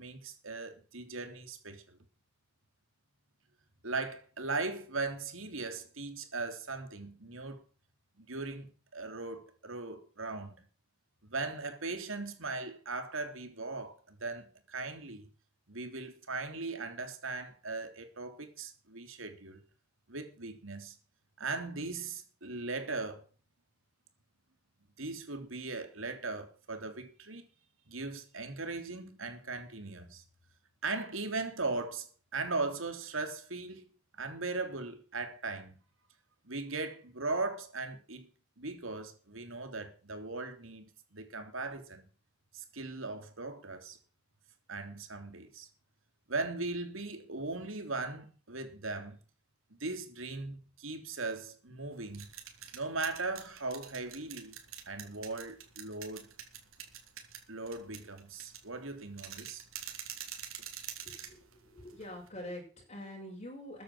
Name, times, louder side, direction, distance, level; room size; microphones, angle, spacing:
voice 1, 0.0-2.0 3.8-7.6 8.2-10.6 11.2-15.3 15.7-19.6 20.1-20.9 21.4-23.2 25.0-27.5 27.9-30.2 30.8-33.9 34.2-35.7 36.4-38.3 38.6-42.0 42.5-44.0 44.7-45.7 46.3-49.2 49.8-52.3 52.7-54.5 54.9-56.3 57.5-59.6, right 3 dB, 70° right, 3.4 m, -39 dB
sound 1, 51.9-62.3, right 9 dB, 85° right, 3.8 m, -47 dB
voice 2, 61.1-63.8, left 1 dB, 35° left, 6.8 m, -45 dB
14.5 x 10.0 x 6.2 m
head